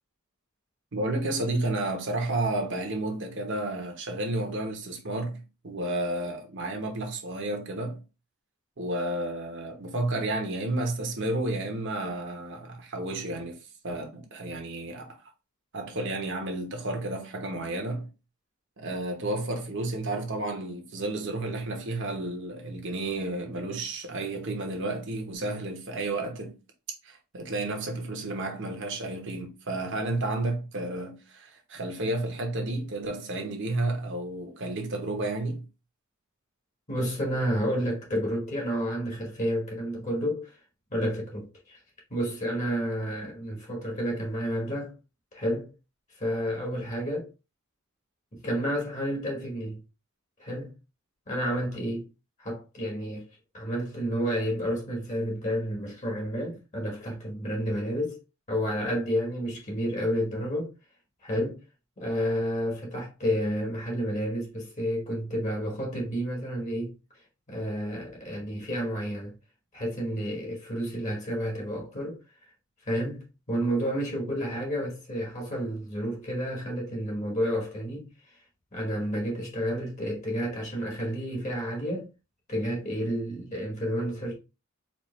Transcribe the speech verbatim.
بقول لك يا صديقي، انا بصراحه بقالي مده كده شغلني موضوع الاستثمار ومعايا مبلغ صغير كده. وبفكر يعني يا اما استثمره يا اما احوشه يعني في يعني ادخل يعني اعمل ادخار كده في حاجه معينه. أه توفر فلوس. انت عارف طبعا في ظل الظروف اللي احنا فيها ال- الجنيه ملوش اي قيمه دلوقتي، وسهل في اي وقت تلاقي نفسك الفلوس اللي معاك ملهاش أي قيمة. فهل أنت عندك آه، خلفية في الحتة دي تقدر تساعدني بيها، أو كان ليك تجربة يعني؟ بص، انا هقول لك تجربتي. انا عندي خلفيه بالكلام ده كله. هقول لك تجربتي. بص، انا من فتره كده كان معايا مبلغ حلو. فاول حاجه كان معايا مثلا حوالي مية ألف جنيه. حلو. انا عملت ايه؟ حط يعني عملت ان هو يبقى راس مال ثابت ده لمشروع ما. انا فتحت براند ملابس، او على قد يعني مش كبير قوي للدرجه. حلو. آه فتحت محل ملابس، بس كنت ب- بخاطب بيه مثلا ايه، آه يعني فئة معينة، بحيث إن الفلوس اللي هكسبها هتبقى أكتر. فاهم؟ هو الموضوع ماشي وكل حاجة، بس حصل ظروف كده خلت إن الموضوع يقف تاني. أنا لما جيت اشتغلت اتجهت عشان أخليه فئة عالية. اتجهت إيه، الانفلونسر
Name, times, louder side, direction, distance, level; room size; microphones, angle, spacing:
voice 1, 0.9-8.0 8.8-15.2 15.7-18.1 18.8-26.6 27.0-35.7, right 2 dB, 55° right, 1.0 m, -31 dB
voice 2, 36.9-40.5 40.9-41.8 42.1-44.9 45.3-45.7 46.2-47.3 48.3-49.8 50.4-50.7 51.3-52.0 52.4-53.2 53.5-58.2 58.5-60.7 61.2-61.6 62.0-66.9 67.5-69.3 69.7-72.2 72.9-78.1 78.7-82.1 82.5-84.3, equal, 35° left, 1.2 m, -30 dB
4.3 x 2.5 x 3.1 m
head